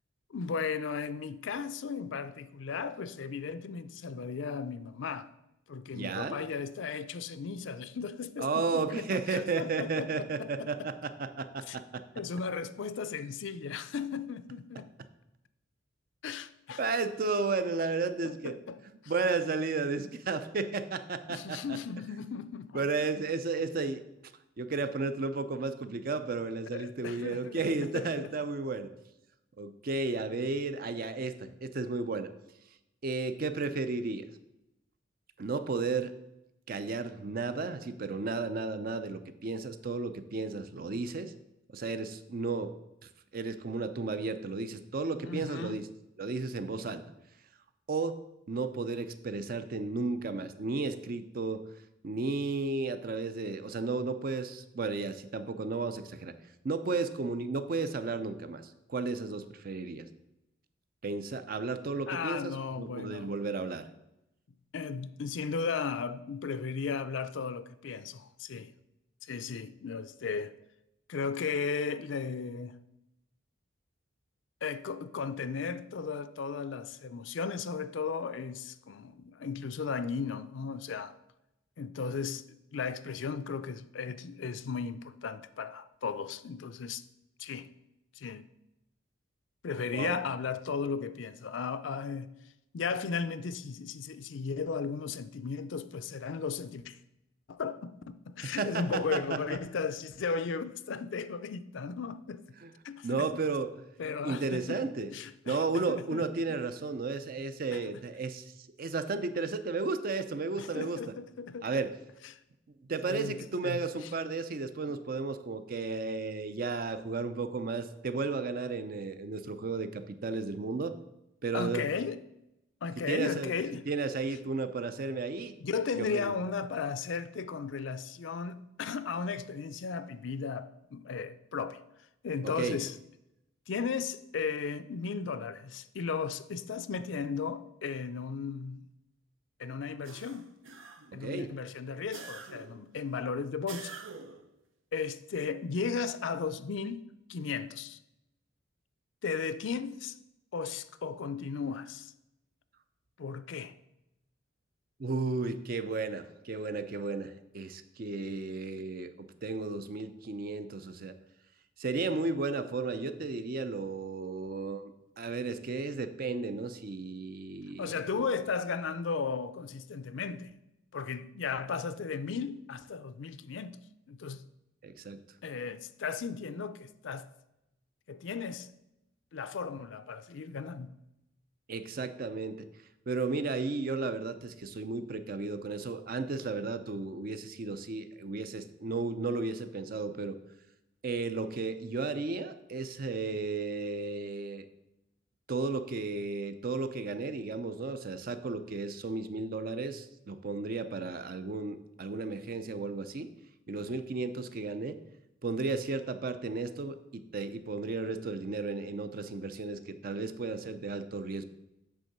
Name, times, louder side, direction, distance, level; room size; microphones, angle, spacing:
voice 1, 0.3-5.3 5.7-10.9 11.7-11.8 12.2-14.9 16.2-16.8 18.2-18.8 21.3-22.9 26.7-28.3 45.2-45.8 62.1-63.7 64.7-68.7 69.2-70.5 71.1-72.7 74.6-81.2 81.8-82.4 82.7-87.0 87.4-87.7 88.2-88.4 89.6-92.3 92.7-97.0 97.5-102.4 102.8-103.3 104.0-104.8 105.1-105.6 105.9-106.2 107.7-108.0 110.6-111.7 112.2-112.4 113.0-114.1 114.9-115.0 121.5-122.2 122.8-123.8 125.6-131.8 132.2-133.0 133.7-138.8 139.6-140.5 141.1-144.0 144.9-147.0 147.3-148.0 149.2-150.2 150.5-152.1 153.2-153.7 167.8-170.5 170.9-173.8 174.1-174.4 175.4-177.3 178.1-178.7 179.3-180.9, left 5 dB, 70° left, 0.4 m, -35 dB
voice 2, 5.9-6.4 8.4-12.0 16.8-18.6 19.1-21.8 22.7-24.0 24.6-28.9 29.6-32.3 33.0-34.3 35.4-36.1 36.7-41.3 41.7-42.7 43.3-45.9 46.2-47.0 47.9-48.2 48.5-51.6 52.0-56.3 56.6-60.1 61.0-63.9 89.9-90.2 98.4-99.6 102.6-102.7 103.0-103.7 104.2-105.1 105.5-108.4 108.8-111.1 111.6-111.9 112.9-120.9 121.4-121.8 123.0-123.5 123.9-125.5 126.0-126.3 132.4-132.8 141.1-141.5 155.0-161.2 161.8-164.9 165.2-168.3 174.8-175.2 181.7-182.7 183.1-190.4 191.0-194.7 195.5-203.3 203.7-205.0 205.4-211.4, right 3 dB, 50° right, 0.5 m, -33 dB
sound 1, 140.0-141.2 142.1-142.8 143.7-144.5, right 4 dB, 85° right, 0.7 m, -46 dB
8.2 x 3.7 x 6.5 m
head